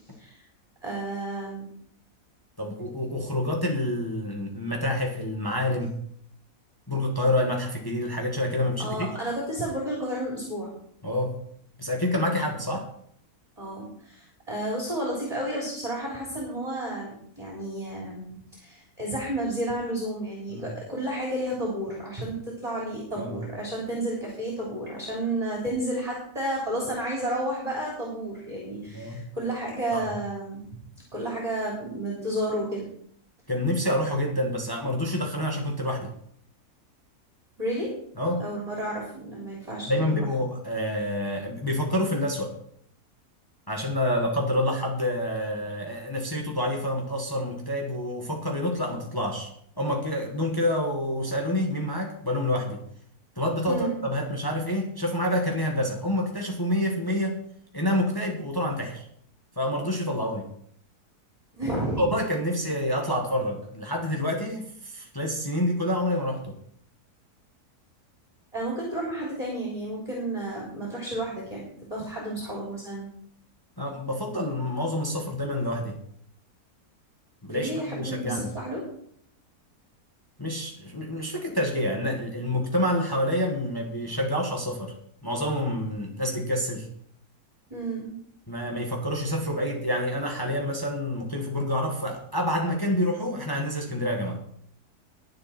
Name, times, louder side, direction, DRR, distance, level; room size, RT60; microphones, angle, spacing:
voice 1, 0.1-0.4 0.8-1.6 8.8-10.7 13.6-30.6 31.1-32.9 37.6-37.9 38.4-40.3 53.7-54.0 61.5-62.0 68.5-73.1 77.5-78.8 87.7-88.2, right 1 dB, 25° right, -4 dB, 3.7 m, -31 dB
voice 2, 2.6-6.0 6.9-9.0 11.0-11.4 11.8-12.9 20.5-20.7 23.2-23.4 28.9-29.3 29.9-30.1 33.5-36.1 38.2-38.5 39.9-42.5 43.7-49.5 49.8-52.8 53.4-57.4 57.7-59.1 59.6-60.5 62.0-66.6 73.8-76.0 77.4-78.5 80.4-84.9 85.2-86.9 88.5-94.4, left 1 dB, 15° left, 1 dB, 1.8 m, -28 dB
20.5 x 7.7 x 4.5 m, 0.65 s
omnidirectional pair, 1.7 m